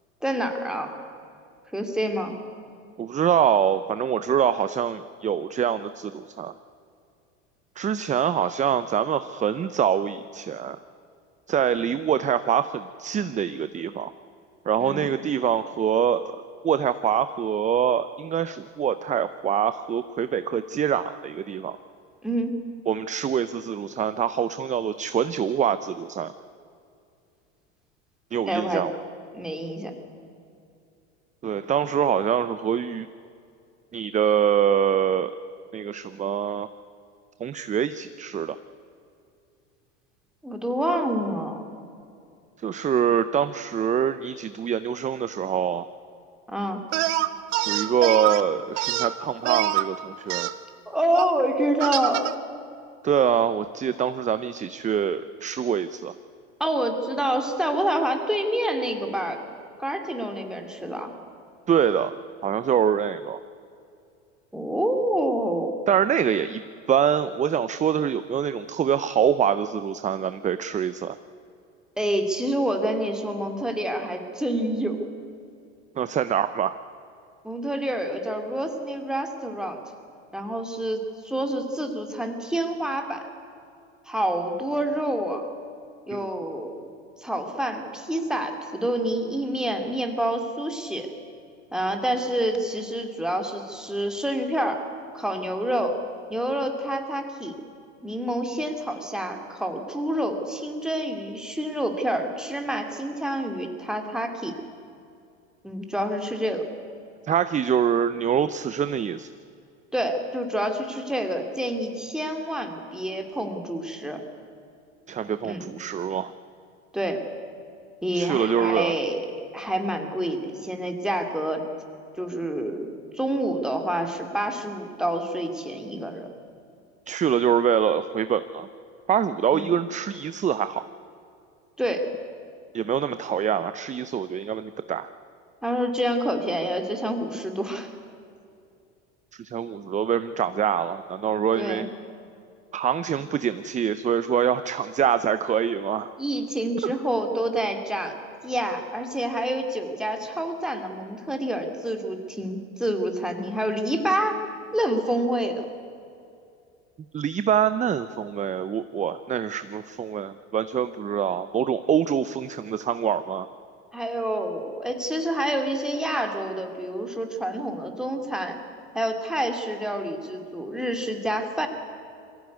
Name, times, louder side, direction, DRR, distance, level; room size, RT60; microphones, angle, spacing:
voice 1, 0.2-0.9 1.7-2.4 14.8-15.1 22.2-22.5 28.5-28.8 29.3-29.9 40.4-41.7 46.5-46.8 50.9-52.3 56.6-59.4 59.8-61.1 64.5-65.7 72.0-75.0 77.4-79.8 80.3-81.0 81.2-83.3 84.1-85.5 86.1-86.9 87.2-91.1 91.7-94.8 95.1-96.0 96.3-97.5 98.0-104.6 105.6-106.7 109.9-114.2 115.4-115.7 116.9-117.2 118.0-119.3 119.5-121.6 122.2-126.3 129.5-129.7 131.8-132.1 135.6-137.9 141.6-141.9 146.2-148.2 148.4-154.4 154.7-155.7 163.9-168.6 168.9-171.7, right 1 dB, ahead, 4 dB, 2.8 m, -27 dB
voice 2, 3.0-6.5 7.8-10.8 11.5-14.1 14.7-16.2 16.6-21.8 22.9-26.3 28.3-28.9 31.4-33.1 33.9-35.4 35.7-36.7 37.4-38.6 42.6-45.9 47.7-50.5 53.0-56.1 61.7-62.2 62.4-63.4 65.9-66.6 66.9-71.2 76.0-76.8 86.1-86.3 107.2-109.3 115.1-116.3 118.1-119.0 127.1-128.7 129.1-130.8 132.7-135.1 139.3-141.8 142.7-146.1 146.8-146.9 157.1-163.5, right 8 dB, 20° right, 13 dB, 0.6 m, -24 dB
sound 1, 46.9-48.4 48.8-49.9 50.3-50.5 51.1-51.2 51.8-52.3, right 16 dB, 70° right, 1.1 m, -25 dB
22.5 x 15.5 x 9.5 m, 2.5 s
hypercardioid pair, 100°, 35 cm